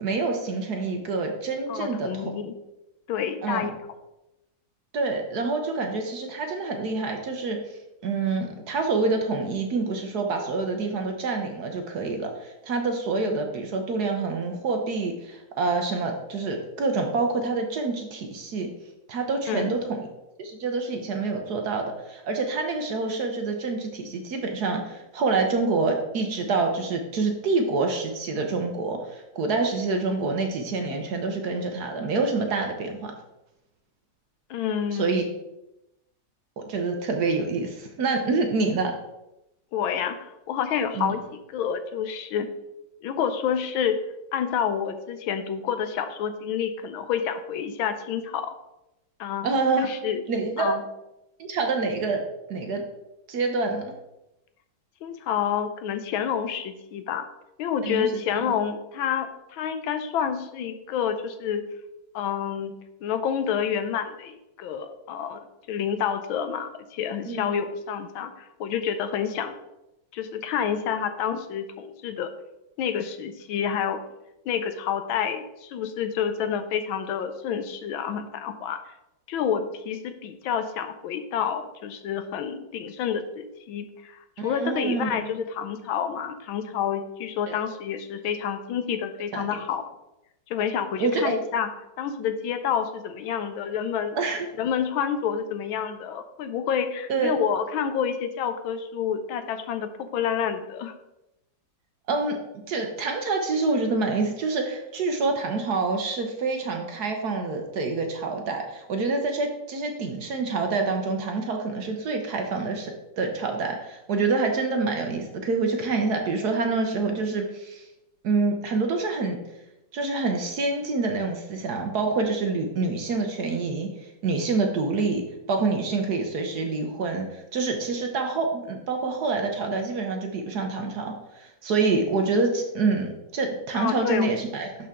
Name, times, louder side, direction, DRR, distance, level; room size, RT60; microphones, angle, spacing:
voice 1, 0.0-2.3 3.4-3.7 4.9-18.7 19.1-20.1 20.4-33.1 35.0-35.2 36.6-38.9 40.9-41.2 49.4-49.9 50.3-50.7 51.4-52.2 52.5-52.8 53.3-53.9 57.8-58.1 58.4-58.5 67.2-67.5 84.4-85.1 87.5-87.6 89.3-89.5 91.0-91.3 94.1-94.5 97.1-97.3 102.1-102.4 102.7-117.9 118.2-119.4 119.9-123.9 124.2-134.9, right 3 dB, 60° right, 4 dB, 1.2 m, -27 dB
voice 2, 1.7-2.5 3.1-3.7 19.5-19.8 34.5-35.2 39.7-42.5 43.0-44.0 44.3-48.5 49.2-49.5 49.8-50.2 50.6-50.8 55.0-57.2 57.6-61.6 62.1-62.7 63.0-65.4 65.7-69.6 70.1-72.3 72.8-74.0 74.5-78.8 79.3-89.8 90.5-91.7 92.0-94.2 94.6-100.9 133.7-134.3, left 8 dB, 80° left, 9 dB, 1.5 m, -28 dB
11.0 x 4.0 x 3.6 m, 0.92 s
omnidirectional pair, 2.2 m